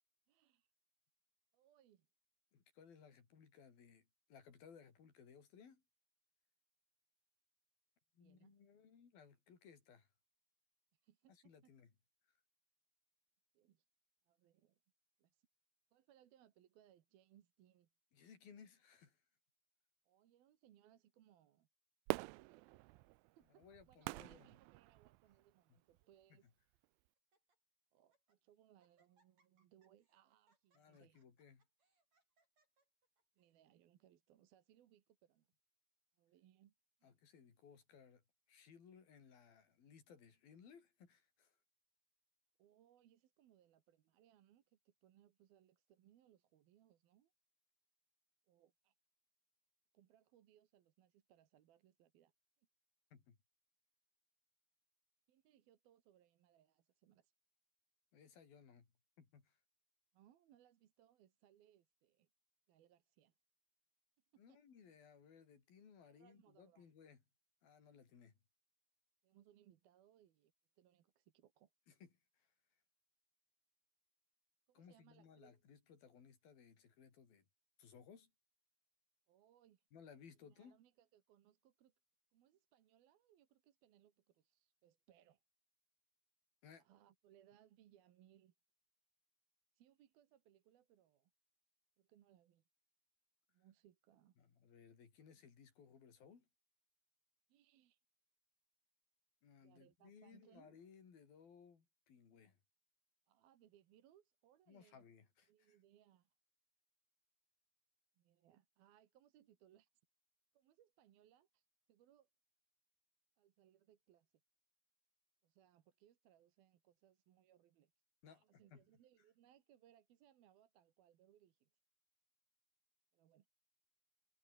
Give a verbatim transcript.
Uy, ¿Cuál es la república de, la capital de la República de Austria? Viena. Mm, a ver, creo que está. Así la tiene. Uy, a ver, las- ¿cuál fue la última película de James Dean? ¿Y ese quién es? Oye, era un señor así como. Voy a Bueno, sí, poner. viejo, pero era guapo en ese momento. Pues. Oh, Trouble Along the Way. Ah, sí, Ah, me sí. equivoqué. Ni idea, yo nunca he visto. O sea, sí lo ubico, pero no. A ver. ¿A qué se dedicó Oscar Schindler en la lista de Schindler? Oh, y ese es como de la primaria, ¿no? Que te pone, pues, al exterminio de los judíos, ¿no? O ah, comprar judíos a los nazis para salvarles la vida. ¿Quién dirigió Todo sobre mi madre? Ah, esa se me la sé. Esa yo no. ¿No? ¿No la has visto? Es- sale este Gael García. No, ni idea. A ver, de Tino Marín, Almodóvar. Dopingüe. Ah, no la tiene. Tenemos un invitado y fuiste el único que se equivocó. ¿Cómo, ¿Cómo se llama la la actriz? actriz protagonista de El secreto de tus ojos? Uy, ¿No la has visto mira, tú? la única que conozco, creo que, como es española, yo creo que es Penélope Cruz. Espero. Eh, Ah, Soledad Villamil. Sí ubico esa película, pero creo que no la vi. Música. a ver, ¿de quién es el disco Rubber Soul? Ah, ¿De de Aretha Tino Franklin? Marín, de Dopingüe. Ah, ¿de The Beatles? Órale. No sabía. Ni idea. Ni idea. Ay, ¿cómo se titula? Como es española, seguro al salir de clase. O sea, porque ellos traducen cosas muy horribles. No. Ah, sin razón de vivir, nada que ver. Aquí se llamaba tal cual, Beverly Hills. Pero bueno.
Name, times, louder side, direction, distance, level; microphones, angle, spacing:
voice 1, 0.3-0.7 1.5-2.1 8.2-8.5 10.9-11.7 13.5-13.8 14.3-14.8 15.2-15.5 15.9-17.9 20.1-21.7 22.1-22.9 23.4-26.5 27.9-31.2 33.4-35.5 36.2-36.7 42.6-47.3 48.5-48.9 49.9-52.3 52.6-52.7 55.3-57.3 60.1-62.3 62.7-63.4 64.3-64.6 66.0-66.9 69.2-71.7 74.7-75.5 79.3-79.8 80.4-81.9 82.3-85.4 86.8-88.5 89.8-91.3 92.0-92.6 93.5-94.4 97.5-98.0 99.6-100.8 103.3-105.1 105.5-106.3 108.2-109.9 110.5-112.3 113.4-114.3 115.4-117.9 118.2-121.7 123.1-123.5, right 11 dB, 60° right, 3.0 m, -70 dB
voice 2, 2.5-5.8 8.1-10.1 11.3-11.9 18.1-19.2 23.6-24.6 30.7-31.7 37.0-38.2 38.5-41.5 53.1-53.4 58.1-58.9 59.2-59.6 64.4-67.2 67.6-68.3 71.9-72.1 72.4-72.5 74.7-77.5 77.8-78.3 79.9-80.8 86.6-86.8 94.4-96.5 99.4-102.6 104.7-105.8 118.2-118.8, left 6 dB, 50° left, 5.6 m, -62 dB
Fireworks, 22.1-25.4 26.0-26.1, right 24 dB, 85° right, 2.9 m, -45 dB
Laughter, 22.8-23.4 24.1-24.4 24.7-24.8 25.6-26.2 26.7-26.8 27.2-27.6 28.0-28.4 28.8-33.6, right 3 dB, 35° right, 8.0 m, -82 dB
omnidirectional pair, 5.6 m